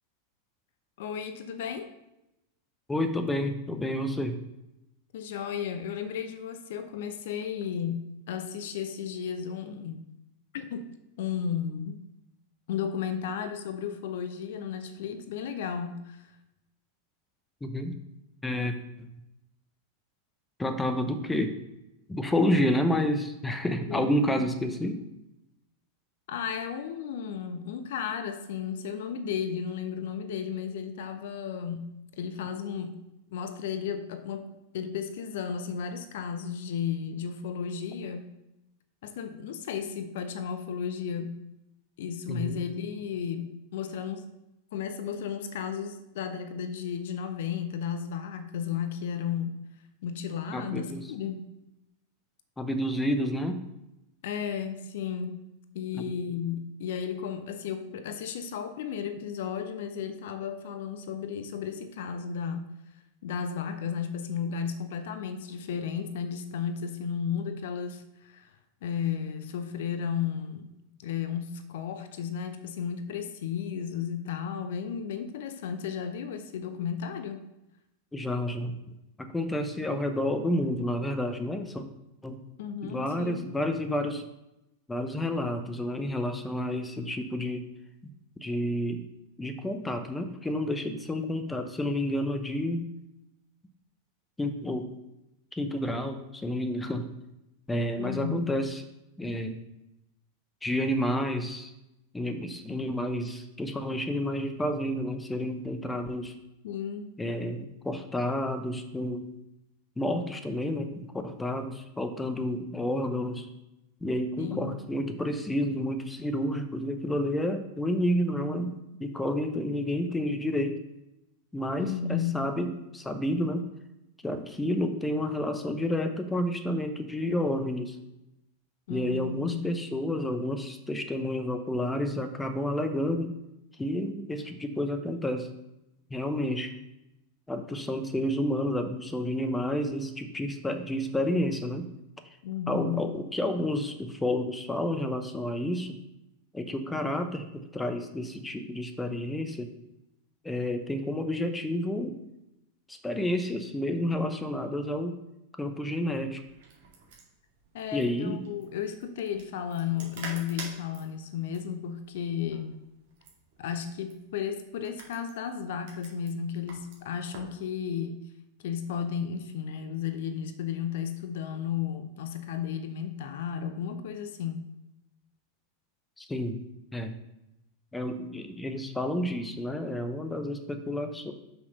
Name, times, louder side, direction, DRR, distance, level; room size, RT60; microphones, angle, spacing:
voice 1, 1.0-1.9 5.1-10.0 10.5-10.9 11.2-12.0 12.7-16.3 23.9-24.1 24.4-24.5 26.3-33.0 33.3-34.5 34.7-38.3 39.0-41.4 42.0-44.3 44.7-49.6 50.0-51.4 54.2-55.4 55.7-62.7 63.2-68.5 68.8-70.7 71.0-77.4 82.6-83.4 98.0-98.5 106.6-107.1 114.4-114.8 121.8-122.5 128.9-129.6 142.4-143.1 157.7-162.8 163.6-168.3 168.6-174.7, left 7 dB, 55° left, 10 dB, 0.6 m, -34 dB
voice 2, 2.9-4.4 17.6-18.0 18.4-19.1 20.6-21.6 22.1-25.0 42.3-42.6 50.5-51.1 52.6-53.6 55.9-56.1 78.1-78.8 79.2-81.8 82.2-82.4 82.8-84.3 84.9-87.7 88.4-89.0 89.4-92.9 94.4-94.9 95.5-97.1 97.7-98.8 99.2-99.6 100.6-101.7 102.1-106.3 107.2-109.3 110.0-113.5 114.0-120.8 121.5-123.7 124.2-128.0 128.9-133.3 133.8-135.5 136.1-136.8 137.5-141.9 142.7-146.0 146.5-149.7 150.4-152.2 152.9-155.2 155.6-156.4 157.9-158.4 176.2-176.6 176.9-177.2 177.9-181.3, left 1 dB, 10° left, 7 dB, 0.8 m, -30 dB
sound 1, 156.4-167.6, right 5 dB, 55° right, 2.0 m, -48 dB
6.2 x 5.8 x 5.3 m, 0.89 s
figure-of-eight pair, 90°, 0 cm